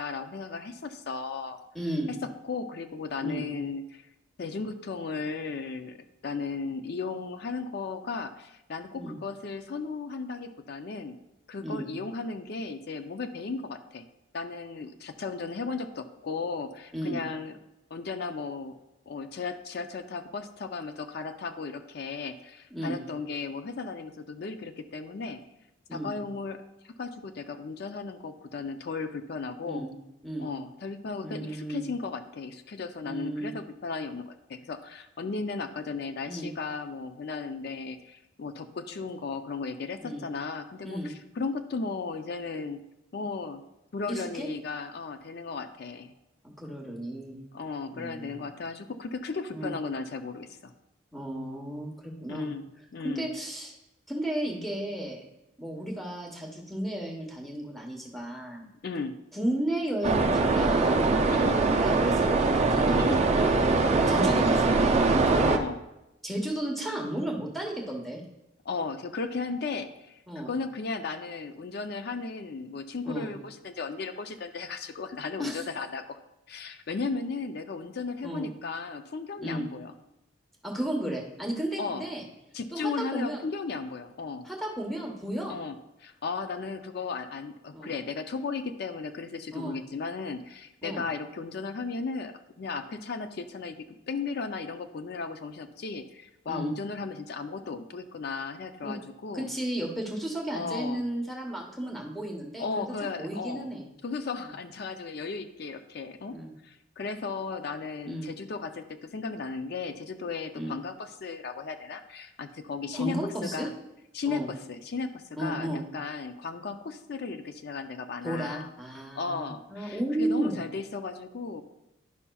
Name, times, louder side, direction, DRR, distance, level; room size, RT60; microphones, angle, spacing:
voice 1, 0.0-1.6 2.2-4.0 4.4-11.2 11.5-14.1 14.3-17.5 17.9-18.7 19.1-25.4 25.9-26.6 27.0-29.8 30.4-42.8 43.1-43.6 43.9-46.1 47.5-50.7 52.3-52.7 52.9-53.3 58.8-59.2 61.3-61.6 62.9-63.2 65.5-65.8 68.6-76.2 76.5-79.9 81.8-82.0 82.5-84.5 85.5-85.7 86.0-99.5 100.5-101.0 102.6-103.7 104.0-106.4 106.6-113.7 114.1-118.7 119.2-121.6, left 4 dB, 50° left, 8 dB, 0.4 m, -35 dB
voice 2, 1.7-2.1 3.2-3.5 8.9-9.2 11.6-11.9 16.9-17.2 22.7-23.0 25.9-26.1 29.6-29.9 30.2-30.5 31.2-31.9 33.0-33.6 36.2-36.5 40.0-40.3 40.8-41.1 44.1-44.5 46.6-47.4 47.9-48.4 49.5-49.7 51.1-52.5 53.0-53.7 54.1-55.2 55.6-58.7 59.3-61.0 61.8-65.2 66.2-68.2 70.3-70.5 73.1-73.3 75.4-75.6 78.2-78.5 79.4-79.6 80.6-82.2 82.7-83.4 84.4-85.5 87.7-88.0 89.5-89.8 90.8-91.0 96.5-96.7 98.8-99.0 99.3-103.9 104.4-104.5 106.3-106.5 108.0-108.3 110.6-110.7 112.9-113.7 114.3-114.5 115.4-115.8 118.2-120.6, right 1 dB, ahead, 0 dB, 1.0 m, -34 dB
sound 1, 60.0-65.6, right 3 dB, 35° right, 0.5 m, -22 dB
11.0 x 5.6 x 2.3 m, 0.92 s
head